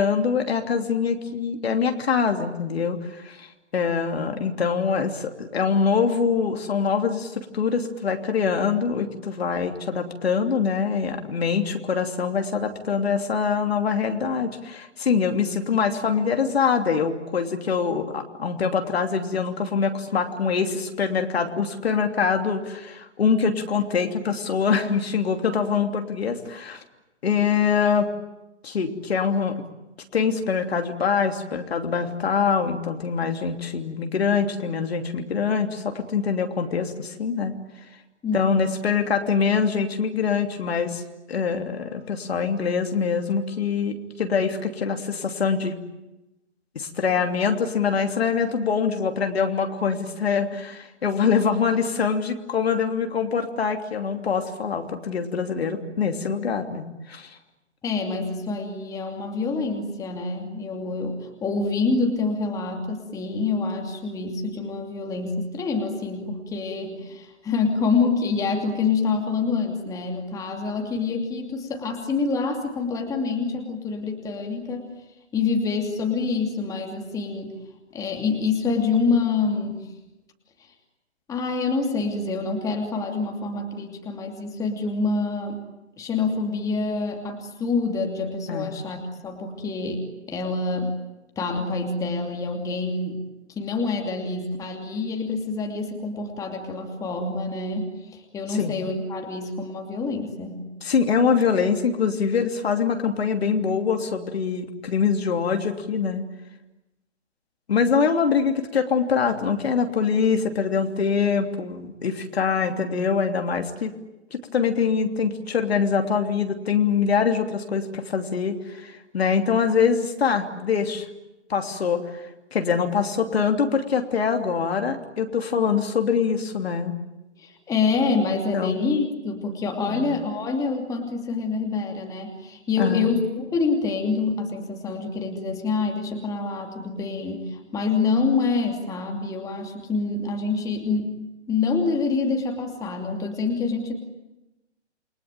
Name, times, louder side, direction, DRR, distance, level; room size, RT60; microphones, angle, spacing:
voice 1, 0.0-26.8 27.2-28.1 28.6-29.6 30.1-37.5 38.3-41.0 41.3-45.8 46.7-57.4 88.5-88.7 98.5-98.8 100.8-106.2 107.7-113.9 114.3-121.1 121.5-122.2 122.5-127.0 128.5-128.8 129.9-130.1 132.8-133.1, left 6 dB, 60° left, 5 dB, 3.0 m, -24 dB
voice 2, 38.2-38.6 57.8-74.9 75.3-77.5 77.9-79.9 81.3-85.6 86.0-89.0 89.2-91.0 91.4-93.2 93.6-100.7 127.4-141.1 141.5-143.9, left 4 dB, 10° left, 2 dB, 2.7 m, -26 dB
28.5 x 22.5 x 9.0 m, 0.98 s
figure-of-eight pair, 140°, 35 cm